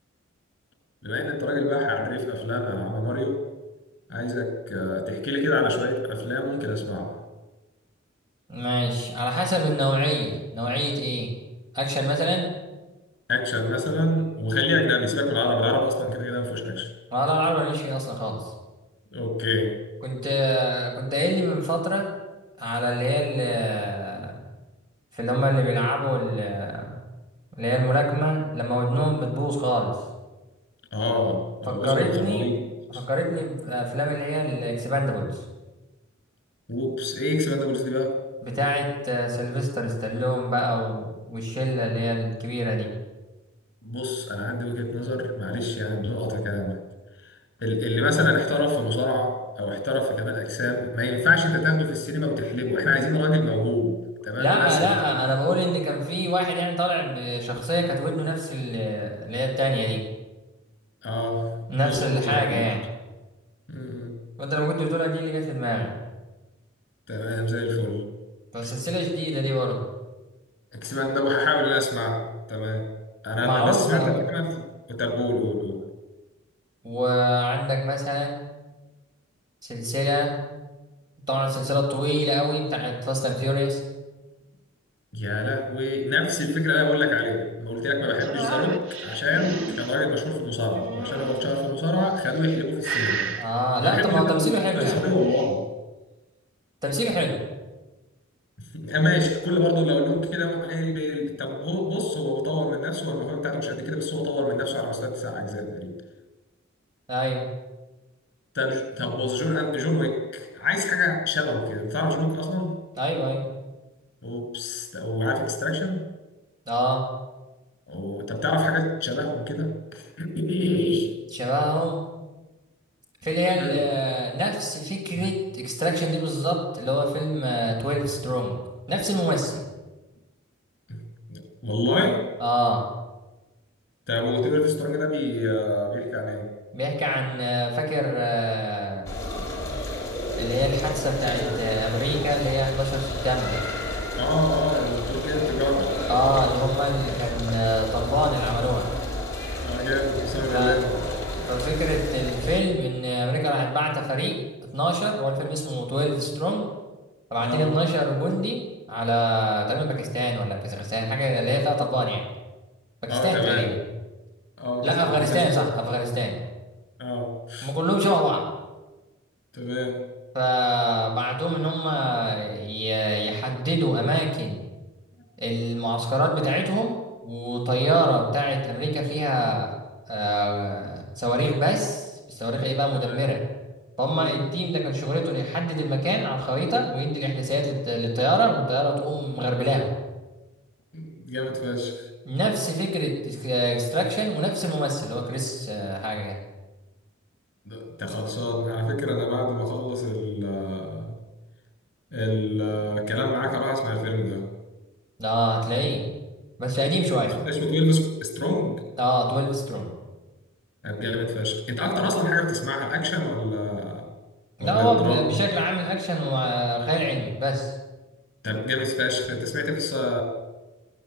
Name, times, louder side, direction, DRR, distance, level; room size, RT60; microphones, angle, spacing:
voice 1, 1.0-3.4 4.1-7.1 13.3-16.9 19.1-19.7 30.9-32.6 32.9-33.0 36.7-38.1 43.8-46.8 47.6-54.0 54.2-55.2 61.0-61.5 61.8-62.6 63.7-64.2 67.1-68.0 68.6-68.7 70.7-72.9 73.2-75.8 85.1-93.3 93.8-95.6 98.7-105.9 108.6-112.7 114.2-116.0 117.9-121.1 123.6-123.8 125.2-125.3 130.9-131.0 131.3-132.2 134.1-136.5 144.2-145.9 149.6-151.0 151.4-151.5 157.4-157.7 163.1-163.7 164.6-165.6 167.0-167.7 169.5-170.0 183.0-183.3 184.2-184.4 190.9-192.1 197.7-201.2 202.1-204.5 207.5-208.8 210.8-214.1 214.6-215.4 218.4-220.2, left 2 dB, 55° left, 6 dB, 7.0 m, -26 dB
voice 2, 8.5-11.3 11.7-12.5 17.1-18.4 20.0-22.1 22.6-24.4 25.1-27.0 27.6-29.9 31.8-32.5 32.9-35.4 38.4-42.9 54.4-60.0 61.7-62.9 64.4-66.0 68.5-69.8 73.4-74.2 76.8-78.4 79.6-80.4 81.3-83.8 93.4-95.0 96.8-97.4 107.1-107.4 113.0-113.5 116.7-117.0 121.3-122.1 123.2-128.6 128.9-129.6 132.4-132.8 136.7-139.1 140.4-143.6 146.1-148.9 150.5-150.8 151.5-154.3 154.7-156.7 157.3-162.3 163.0-163.8 164.8-166.4 167.6-168.4 170.3-174.6 175.4-177.0 177.2-179.7 180.1-183.4 184.0-189.9 192.3-196.4 205.2-206.1 206.6-207.4 209.0-209.9 214.6-217.7, equal, 20° right, 1 dB, 7.4 m, -25 dB
sound 1, 88.2-89.9 90.8-91.6 92.2-92.6 92.8-93.4 94.8-95.5, right 5 dB, 90° right, 2.5 m, -31 dB
sound 2, 139.1-152.6, left 1 dB, 15° left, 6.9 m, -31 dB
25.5 x 17.0 x 9.3 m, 1.1 s
head